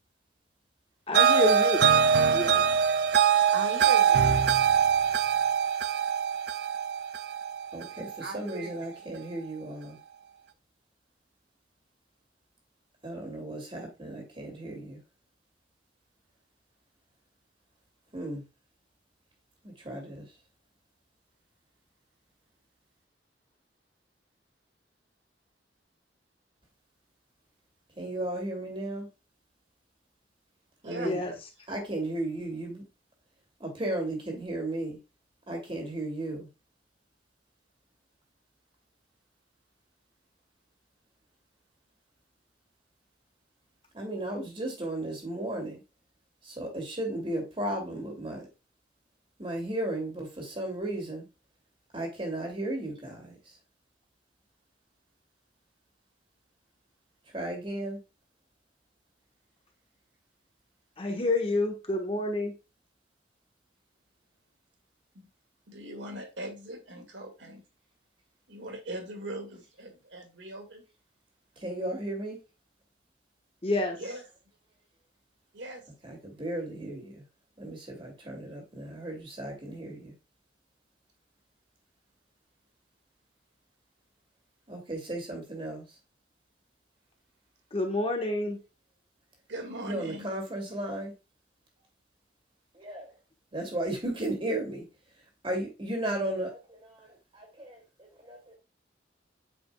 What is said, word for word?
I hear you. Yeah. I hear you. Okay, for some I reason I can't hear you all. I don't know what's happening. I can't hear you. Hmm. Let me try this. Can you all hear me now? I mean, yes. I, I can't hear you. You apparently can hear me. I can't hear you. I mean, I was just on this morning, so it shouldn't be a problem with my my hearing, but for some reason, I cannot hear you guys. Try again. I hear you. Good morning. Do you want to exit and go and you want to exit the room and, and reopen? Can you all hear me? Yes. Yes. Yes. Okay, I could barely hear you. Let me see if I turn it up now. I heard you say I can hear you. Okay, say something else. Good morning. Good morning. You on the conference line? Yes. That's why you can hear me. Are you? You're not on the.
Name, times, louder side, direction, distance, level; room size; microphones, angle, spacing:
voice 1, 1.1-1.9 2.3-2.6 31.0-31.3 61.0-62.5 73.6-74.0 87.7-88.6, left 2 dB, 30° left, 1.2 m, -28 dB
sound 1, 1.1-8.3, right 7 dB, 60° right, 0.5 m, -23 dB
voice 2, 3.5-4.3 8.2-8.8 30.8-31.1 65.2-65.3 65.7-67.6 68.5-70.8 74.0-74.2 75.5-75.8 89.5-90.3, right 1 dB, 90° right, 1.9 m, -39 dB
voice 3, 7.7-10.0 13.0-15.0 18.1-18.4 19.6-20.3 28.0-29.1 30.8-31.2 31.7-32.8 33.6-35.0 35.5-36.5 43.9-45.8 46.4-48.5 49.4-51.2 51.9-53.4 57.3-58.0 71.6-72.4 76.0-77.2 77.6-80.1 84.7-85.8 89.8-91.1 92.7-93.1 93.5-94.8 95.4-98.6, right 1 dB, 30° right, 2.2 m, -35 dB
8.1 x 5.2 x 2.2 m
head